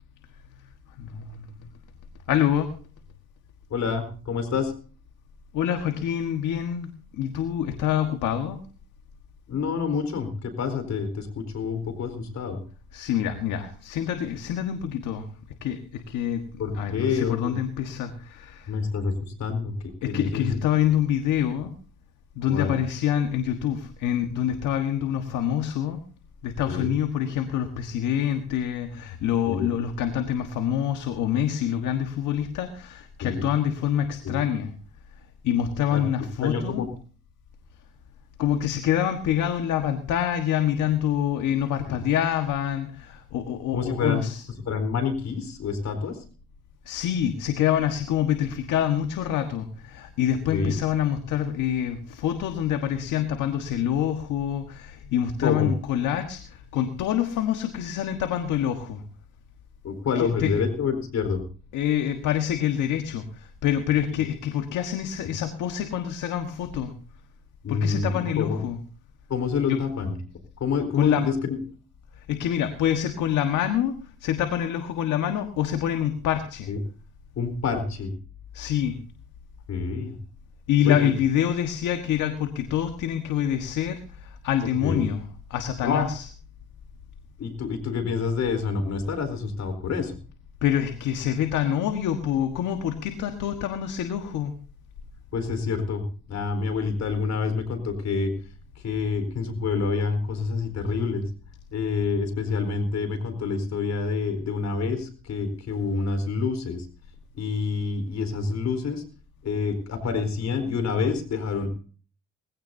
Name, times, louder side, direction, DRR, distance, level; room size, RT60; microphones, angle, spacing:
voice 1, 1.0-1.5 2.3-2.7 5.5-8.6 12.9-15.3 15.6-16.4 16.7-18.7 20.0-21.7 22.3-26.0 26.4-34.7 35.4-36.9 38.4-44.4 46.8-59.0 60.1-60.5 61.7-66.9 67.7-68.8 69.7-69.8 71.0-71.3 72.3-76.7 78.5-79.0 80.7-85.2 85.5-86.2 90.6-94.5, left 10 dB, 90° left, 6 dB, 1.6 m, -26 dB
voice 2, 3.7-4.7 9.5-12.6 16.6-17.6 18.7-19.7 20.0-20.6 22.5-22.8 26.7-26.9 29.5-29.7 33.2-33.5 34.2-34.4 35.9-36.0 36.4-36.8 41.8-42.0 43.7-44.2 44.6-46.2 50.5-50.8 55.4-55.7 59.8-61.4 67.6-68.6 69.3-70.2 70.6-71.6 76.7-76.8 77.4-78.1 79.7-80.2 80.8-81.2 84.8-85.0 85.8-86.1 87.4-90.2 95.3-98.3 98.8-101.3 101.7-106.9 107.3-109.0 109.4-111.7, left 5 dB, 65° left, 8 dB, 4.4 m, -27 dB
20.5 x 16.5 x 2.8 m, 0.41 s
cardioid pair, 90°, 30 cm